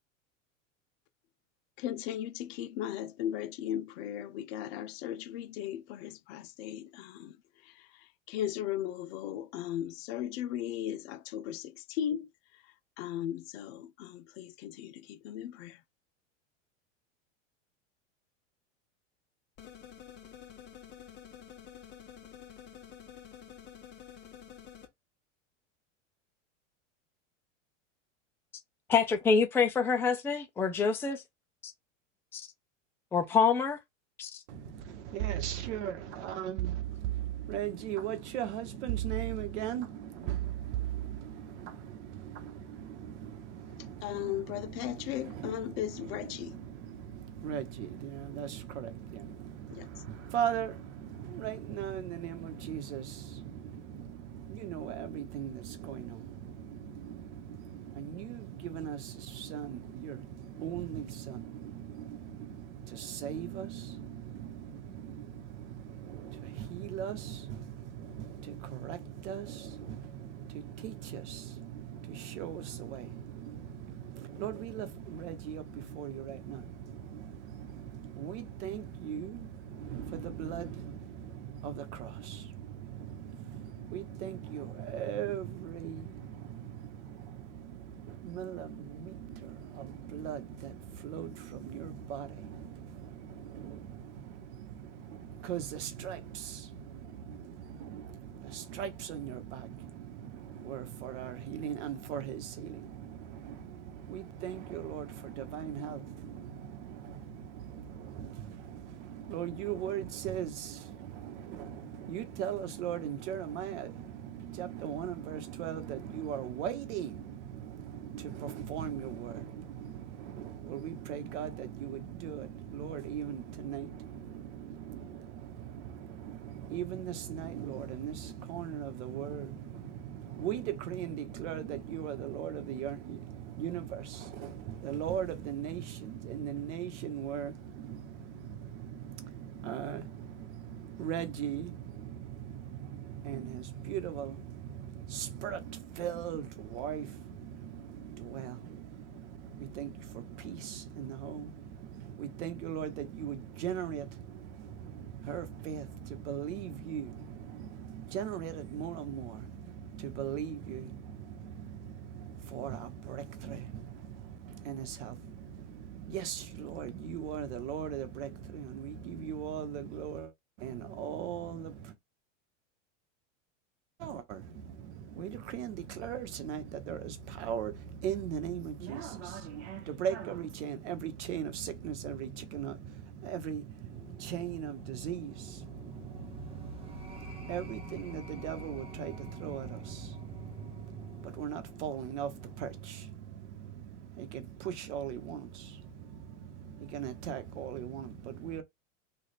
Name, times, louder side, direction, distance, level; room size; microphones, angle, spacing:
voice 1, 1.8-7.3 8.3-11.6 12.0-12.3 13.0-14.9 15.2-15.7 44.0-46.5, left 11 dB, 55° left, 0.5 m, -36 dB
sound 1, 19.6-24.9, left 9 dB, 30° left, 1.2 m, -49 dB
voice 2, 28.9-31.2 32.3-32.4 33.1-33.8 34.2-34.4, left 5 dB, 5° left, 0.3 m, -26 dB
voice 3, 34.5-170.3 170.6-171.9 174.0-198.6, right 9 dB, 65° right, 1.0 m, -39 dB
sound 2, 35.2-36.2 36.6-38.0 38.9-39.9 40.3-41.7 42.1-42.5, right 14 dB, 50° right, 0.6 m, -35 dB
sound 3, 183.9-192.8, right 2 dB, 15° right, 1.2 m, -47 dB
3.3 x 2.5 x 4.1 m
hypercardioid pair, 115°, 38 cm